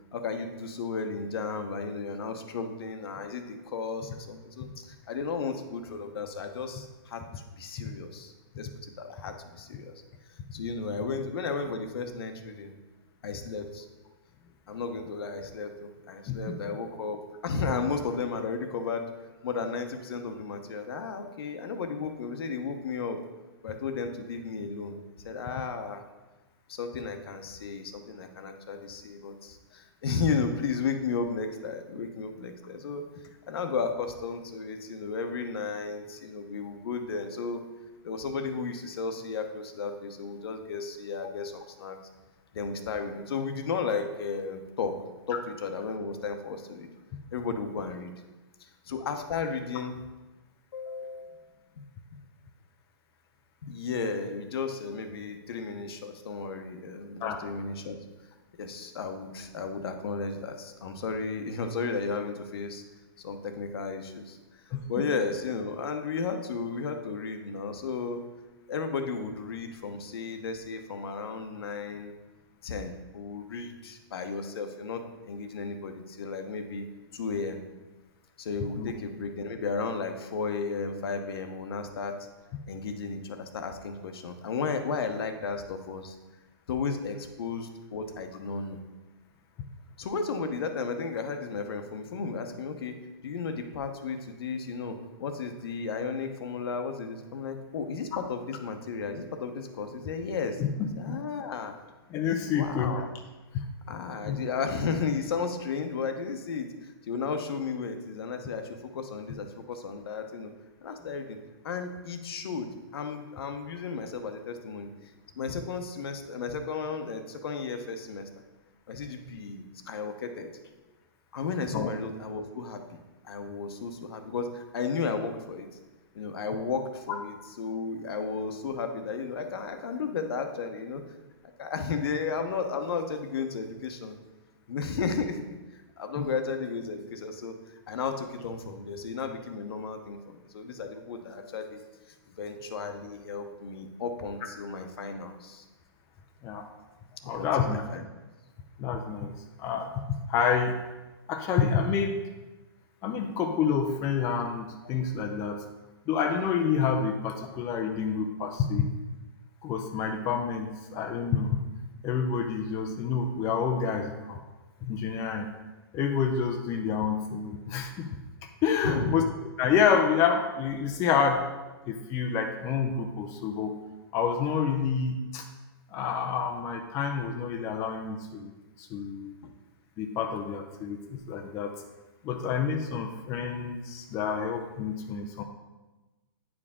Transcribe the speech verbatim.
How can you do so well in jam and you know you're now struggling? And is it the course or something? So I did not want to go through all of that. So I just had to be serious. Let's put it that I had to be serious. So you know, I went when I went for the first night reading, I slept. I'm not going to lie, I slept. Though. I slept, I woke up, and most of them had already covered more than ninety percent of the material. Ah, okay. And nobody woke me up. They said they woke me up, but I told them to leave me alone. He said, ah, something I can say, something I can actually say, but you know, please wake me up next time. Wake me up next time. So I now got accustomed to it. You know, every night, you know, we will go there. So there was somebody who used to sell suya close to that place. So we'll just get suya, get some snacks, then we start reading. So we did not like uh, talk, talk to each other when it was time for us to read. Everybody would go and read. So after reading, yeah, we just uh, maybe three minutes shots. Don't worry, uh, just three minutes shots. Yes, I would. I would acknowledge that. I'm sorry. I'm sorry that you're having to face some technical issues. But yes, you know, and we had to. We had to read now. So everybody would read from say, let's say from around nine, ten. We will read by yourself. You're not engaging anybody till like maybe two a m. So you will take a break, then maybe around like four a m, five a m, we'll now start engaging each other, start asking questions. And why why I like that stuff was it always exposed what I did not know. So when somebody that time, I think I had this my friend from phone asking me, okay, do you know the pathway to this? You know, what is the ionic formula? What is this? I'm like, oh, is this part of this material? Is this part of this course? He said, yes. I said, ah, And you see it. wow. Ah, I did, it sounds strange, but I didn't see it. She will now show me where it is, and I said I should focus on this, I should focus on that, you know. And that's everything. And it showed. I'm I'm using myself as a testimony. My second semester, my second uh, second year first semester, my C G P A skyrocketed. And when I saw my result, I was so happy. I was so so happy because I knew I worked for it. You know, I worked for it, so I was so happy that you know I can I can do better actually. You know, I can, they, I'm not I'm not actually going to education. I'm not going actually going to education, so I now took it on from there. So it now became a normal thing for me. So these are the people that actually eventually helped me up until my finals. Yeah. Oh, Up until my that's nice. finals. That's nice. Uh, I actually I made I made a couple of friends and things like that. Though I did not really have a particular reading group per se, because my department, I don't know, everybody is just you know we are all guys now, engineering. Everybody just doing their own thing. Most uh, yeah, we have we, we still had a few like one group or so, but I was not really uh, my time was not really allowing me to to be part of the activities like that. But I made some friends that helped me to in some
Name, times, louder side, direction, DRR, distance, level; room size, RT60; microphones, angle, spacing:
voice 1, 0.1-7.2 7.6-9.9 10.5-12.7 13.2-13.9 14.7-19.1 19.4-23.2 23.6-26.0 26.7-33.1 33.5-37.6 38.0-42.0 42.5-45.0 45.3-46.9 47.3-48.1 48.6-50.0 50.7-51.4 53.6-58.0 58.6-62.8 63.2-64.4 64.9-68.2 68.7-72.1 72.6-76.9 77.1-77.6 78.4-82.1 82.7-86.2 86.7-88.8 90.0-93.0 93.2-100.6 100.9-101.7 102.5-103.1 103.9-110.5 110.8-111.4 111.6-114.9 115.4-118.3 118.9-120.5 121.3-123.0 123.2-125.7 126.1-131.0 131.6-134.2 134.7-135.4 136.0-137.6 137.9-141.8 142.3-145.6 147.3-148.0 168.8-169.2 179.4-179.5, left 5 dB, 70° left, 6 dB, 0.9 m, -34 dB
voice 2, 16.3-16.8 57.2-57.4 64.7-65.1 78.8-78.9 100.6-101.2 102.1-103.0 103.5-103.6 104.2-104.4 121.7-121.9 136.2-136.3 146.4-146.6 147.2-147.8 148.8-149.3 149.6-150.8 151.3-152.2 153.0-155.6 156.1-158.9 159.6-161.6 162.0-164.4 164.8-165.5 165.9-168.1 168.6-169.3 169.6-171.5 171.9-173.8 174.1-175.5 175.9-178.5 178.8-179.3 180.0-181.8 182.2-185.4, left 6 dB, 20° left, 4 dB, 0.5 m, -28 dB
9.5 x 4.8 x 3.6 m, 1.2 s
hypercardioid pair, 150°, 13 cm